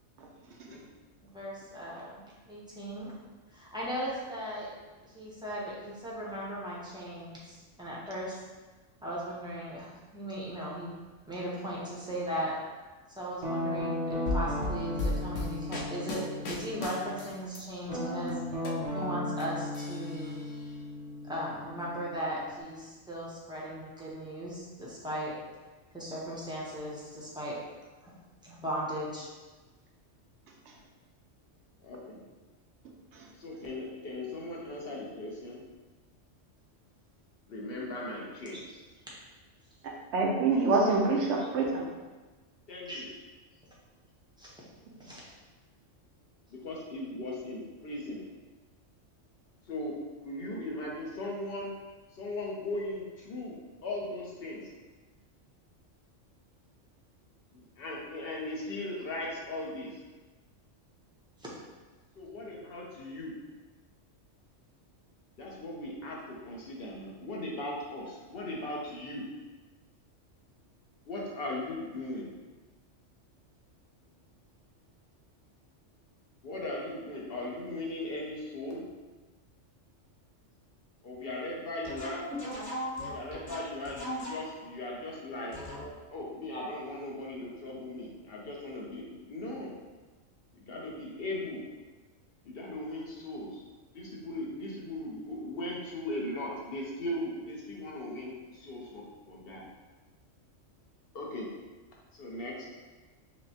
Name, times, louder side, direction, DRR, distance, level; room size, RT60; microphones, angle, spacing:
voice 1, 0.5-0.8 31.8-32.2 33.3-35.6 37.5-38.8 42.7-43.1 46.5-48.2 49.7-50.0 50.2-51.7 52.1-53.6 53.8-54.6 57.5-60.0 62.2-63.3 65.4-69.3 71.1-72.3 76.4-78.8 81.0-82.2 83.1-85.5 86.1-89.7 90.7-91.6 92.4-93.6 93.9-99.6 101.1-101.5 102.1-102.7, left 1 dB, 55° left, -3 dB, 0.9 m, -38 dB
voice 2, 1.2-3.1 3.5-4.7 5.0-8.4 9.0-10.9 11.3-12.5 13.2-16.2 16.5-18.4 18.9-20.3 21.2-25.3 25.9-27.6 28.0-28.1 28.4-29.3 38.5-38.6 42.9-43.0 44.4-44.5 45.0-45.2, equal, 5° right, -6 dB, 0.6 m, -37 dB
Guitar, 13.4-17.2 17.9-22.6, left 1 dB, 80° right, 1.3 m, -36 dB
sound 1, 14.3-17.6 17.9-19.4 19.7-20.6, left 2 dB, 80° left, 1.0 m, -35 dB
voice 3, 39.8-41.9, right 3 dB, 65° right, -1 dB, 0.9 m, -26 dB
sound 2, 81.8-84.7 85.5-86.2, equal, 30° left, 1.0 m, -38 dB
5.7 x 2.2 x 2.8 m, 1.2 s
omnidirectional pair, 1.3 m